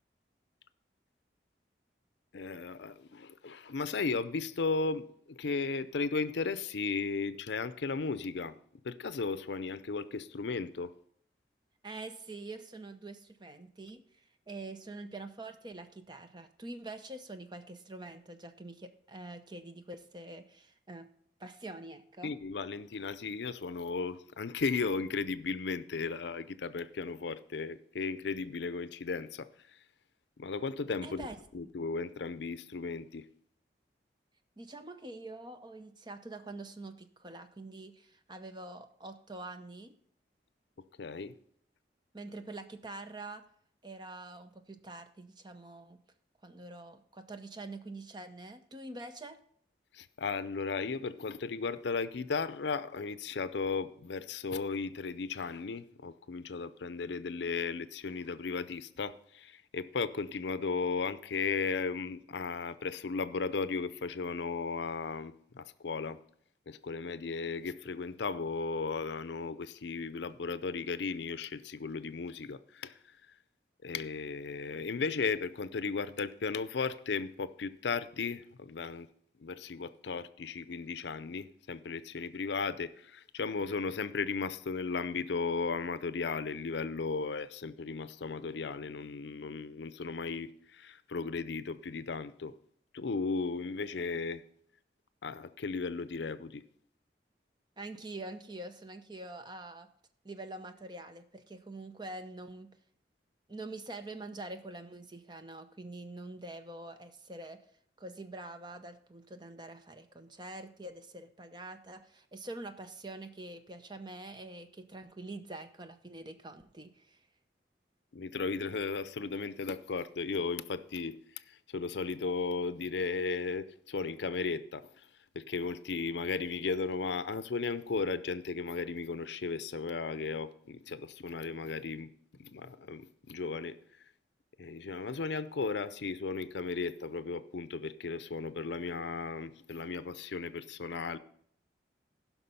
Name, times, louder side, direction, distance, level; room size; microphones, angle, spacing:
voice 1, 2.3-8.6 8.8-10.9 22.2-29.5 30.4-31.3 31.5-33.3 41.0-41.3 49.9-66.2 66.7-72.9 73.8-79.1 79.4-92.5 92.9-94.4 95.2-96.6 118.1-121.2 121.5-124.9 125.3-132.1 132.4-133.8 134.6-141.2, left 4 dB, 75° left, 0.5 m, -35 dB
voice 2, 11.8-14.0 14.5-21.1 21.4-22.4 31.0-31.4 34.6-39.9 42.1-43.4 43.8-46.0 46.4-49.4 97.8-99.9 100.2-102.7 103.5-107.6 108.0-117.2, right 2 dB, 25° right, 0.7 m, -45 dB
15.5 x 5.9 x 5.4 m
head